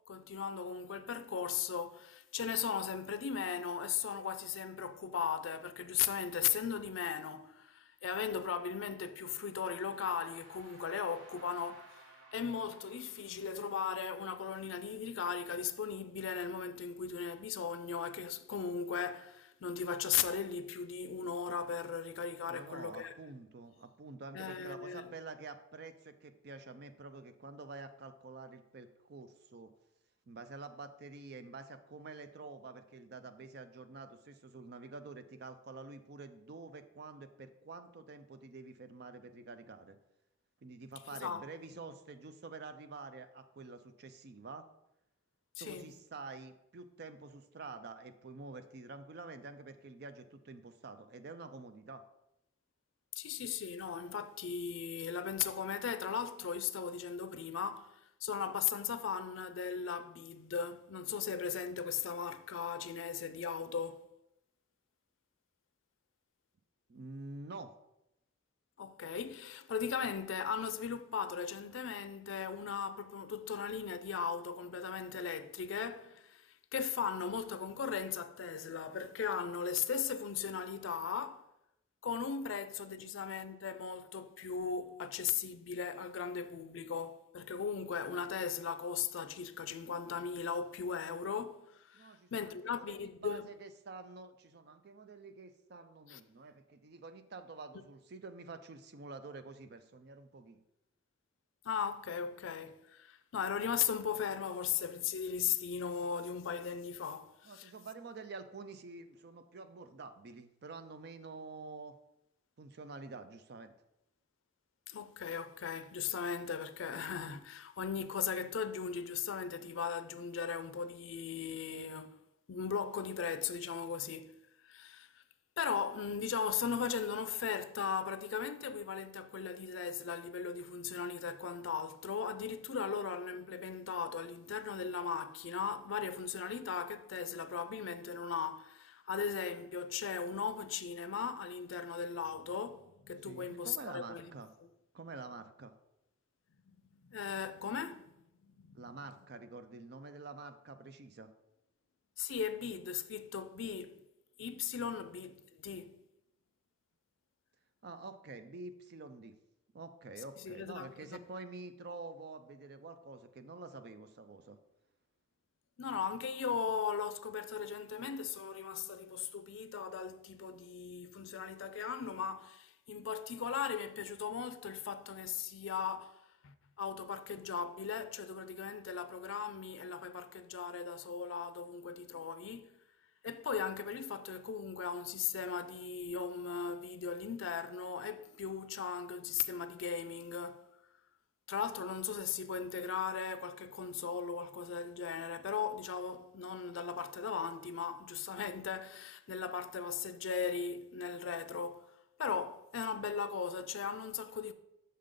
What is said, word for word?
continuando comunque il percorso, ce ne sono sempre di meno e sono quasi sempre occupate, perché giustamente essendo di meno e avendo probabilmente più fruitori locali che comunque le occupano, è molto difficile trovare una colonnina di ricarica disponibile nel momento in cui tu ne hai bisogno e che comunque non ti faccia stare lì più di un'ora per ricaricare quello No, che... appunto, appunto, anche perché la cosa Eh, bella che apprezzo e che piace a me è proprio che quando vai a calcolare il percorso in base alla batteria, in base a come le trova, perché il database è aggiornato stesso sul navigatore, ti calcola lui pure dove, quando e per quanto tempo ti devi fermare per ricaricare. Quindi ti fa fare brevi esatto, soste giusto per arrivare a quella successiva. Tu così sì, stai più tempo su strada e puoi muoverti tranquillamente, anche perché il viaggio è tutto impostato ed è una comodità. sì, sì, sì, no, infatti la penso come te, tra l'altro io stavo dicendo prima, sono abbastanza fan della B I D, non so se è presente questa marca cinese di auto. Mm, No, Ok, praticamente hanno sviluppato recentemente una, proprio tutta una linea di auto completamente elettriche che fanno molta concorrenza a Tesla perché hanno le stesse funzionalità con un prezzo decisamente molto più accessibile al grande pubblico, perché comunque una Tesla costa circa cinquantamila o più euro, no, ci sono mentre anche i una modelli base B I D... che stanno, ci sono anche i modelli che stanno meno, eh, perché ti dico, ogni tanto vado sul sito e mi faccio il simulatore così per sognare un pochino. Ah, ok, ok. No, ero rimasta un po' ferma forse ai prezzi di listino di un paio di anni fa. No, ci sono vari modelli, alcuni si, sono più abbordabili, però hanno meno funzionalità, giustamente. Ok, ok, giustamente perché ogni cosa che tu aggiungi giustamente ti va ad aggiungere un po' di... un blocco di prezzo, diciamo così. Però, mh, diciamo, stanno facendo un'offerta praticamente equivalente a quella di Tesla a livello di funzionalità e quant'altro. Addirittura loro hanno implementato all'interno della macchina varie funzionalità che Tesla probabilmente non ha. Ad esempio, c'è un home cinema all'interno dell'auto che tu puoi Sì. Com'è la impostare con il... marca? Com'è la marca? Eh, come? La marca, ricordi il nome della marca precisa? Sì, è B I D, scritto B Y B D. Ah, ok, B Y D. Ok, Sì, ok. sì, No, esatto, perché se esatto. poi mi trovo a vedere qualcosa che non la sapevo sta cosa. No, no, anche io l'ho scoperta recentemente e sono rimasta tipo stupita dal tipo di funzionalità che hanno, ma in particolare mi è piaciuto molto il fatto che sia autoparcheggiabile, cioè tu praticamente la programmi e la fai parcheggiare da sola dovunque ti trovi. E poi anche per il fatto che comunque ha un sistema di home video all'interno e più c'ha anche un sistema di gaming. Tra l'altro non so se si può integrare qualche console o qualcosa del genere, però diciamo non dalla parte davanti, ma giustamente nella parte passeggeri, nel retro. Però è una bella cosa, cioè hanno un sacco di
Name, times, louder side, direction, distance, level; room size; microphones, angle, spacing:
voice 1, 0.1-11.9 12.3-23.1 24.3-25.1 41.2-41.4 45.6-45.9 53.1-57.9 58.2-64.1 68.8-81.4 82.0-93.5 96.1-96.2 101.6-107.7 114.9-122.2 122.5-124.4 124.6-125.2 125.6-144.3 146.7-148.2 148.4-148.8 152.2-154.0 154.4-156.0 160.4-161.2 165.8-176.2 176.4-182.7 183.2-190.6 191.5-201.8 202.2-204.5, left 7 dB, 80° left, 0.4 m, -37 dB
sound 1, 9.5-15.5, right 2 dB, 80° right, 2.4 m, -60 dB
voice 2, 22.5-29.7 30.3-40.0 40.6-44.7 45.6-52.0 66.9-67.7 82.7-83.2 91.9-100.6 107.4-112.0 112.6-113.7 143.2-144.5 144.9-145.7 148.7-151.3 157.8-159.4 159.7-164.6, right 3 dB, 55° right, 0.5 m, -48 dB
6.6 x 5.1 x 3.7 m
head